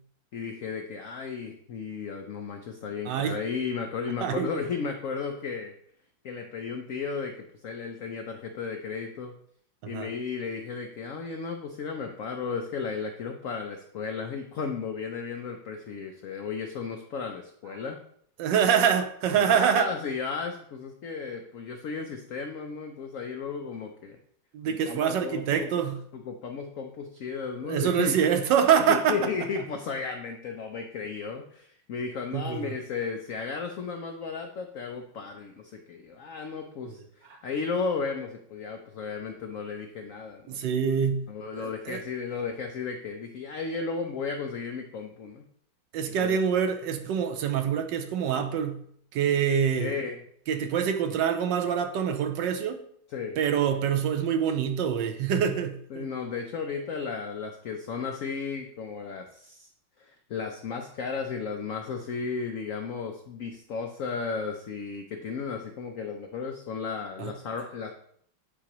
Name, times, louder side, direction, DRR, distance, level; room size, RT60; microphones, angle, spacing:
voice 1, 0.3-5.7 6.2-9.3 9.9-18.0 19.3-24.2 24.7-25.7 26.1-28.2 28.6-40.8 41.3-45.4 46.2-46.4 49.8-50.2 53.1-53.4 55.9-59.7 60.0-67.9, left 5 dB, 85° left, 4 dB, 0.7 m, -34 dB
voice 2, 3.1-3.4 4.2-4.5 9.9-10.1 18.4-19.9 24.5-26.0 27.6-29.2 32.3-32.7 36.9-37.0 40.5-42.0 45.9-48.8 49.1-50.0 50.5-52.8 53.4-56.1 67.2-67.3, right 8 dB, 75° right, 7 dB, 1.2 m, -25 dB
8.5 x 4.8 x 3.0 m, 0.65 s
omnidirectional pair, 2.1 m